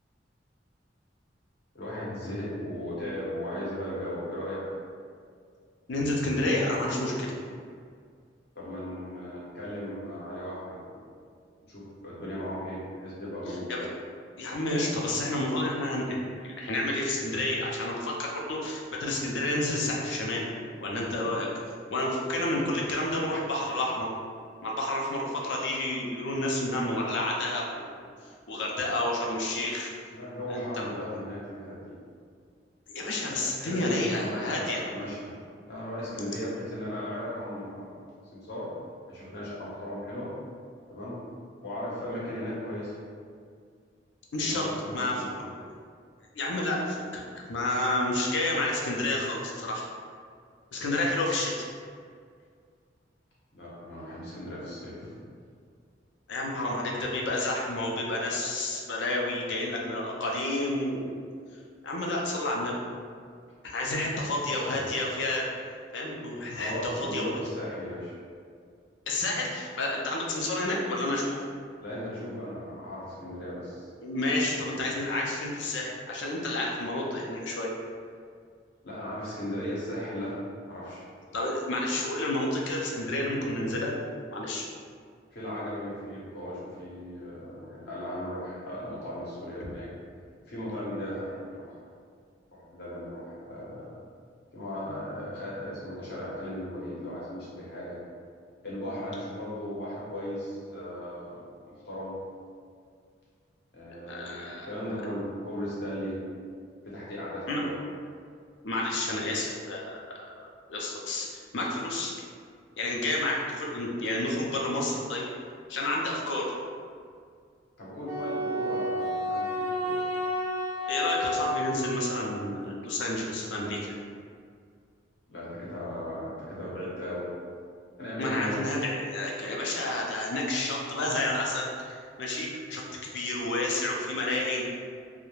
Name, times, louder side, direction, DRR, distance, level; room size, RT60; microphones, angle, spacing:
voice 1, 1.7-4.6 8.6-11.1 11.6-13.7 30.1-31.9 33.6-35.3 35.6-38.7 39.1-40.3 40.9-41.2 41.6-42.9 44.4-45.4 53.5-55.1 64.5-64.9 66.5-68.1 71.8-73.9 78.8-80.4 80.6-81.0 85.3-89.9 90.5-91.8 92.5-94.0 94.5-98.0 98.6-102.1 103.7-106.2 106.8-107.7 117.8-120.0 125.3-127.2 128.0-128.6 129.8-129.9, equal, 60° left, -7 dB, 0.8 m, -37 dB
voice 2, 5.9-7.3 13.5-13.9 14.4-20.5 20.8-21.5 21.9-24.1 24.6-29.9 30.5-30.9 32.9-34.8 44.3-44.7 44.9-45.5 46.3-47.2 47.5-49.9 50.7-51.5 56.3-61.1 61.8-62.8 63.6-65.4 65.9-67.3 69.1-71.4 74.0-77.7 81.3-83.9 84.3-84.6 89.6-89.7 104.1-104.7 107.5-107.6 108.6-111.3 111.5-112.1 112.8-115.3 115.7-116.5 120.9-123.9 128.2-132.8 133.1-134.6, left 1 dB, 80° left, -2 dB, 0.5 m, -30 dB
Wind instrument woodwind instrument, 118.1-122.3, equal, 15° right, 0.4 m, -31 dB
2.3 x 2.1 x 3.0 m, 2.1 s
head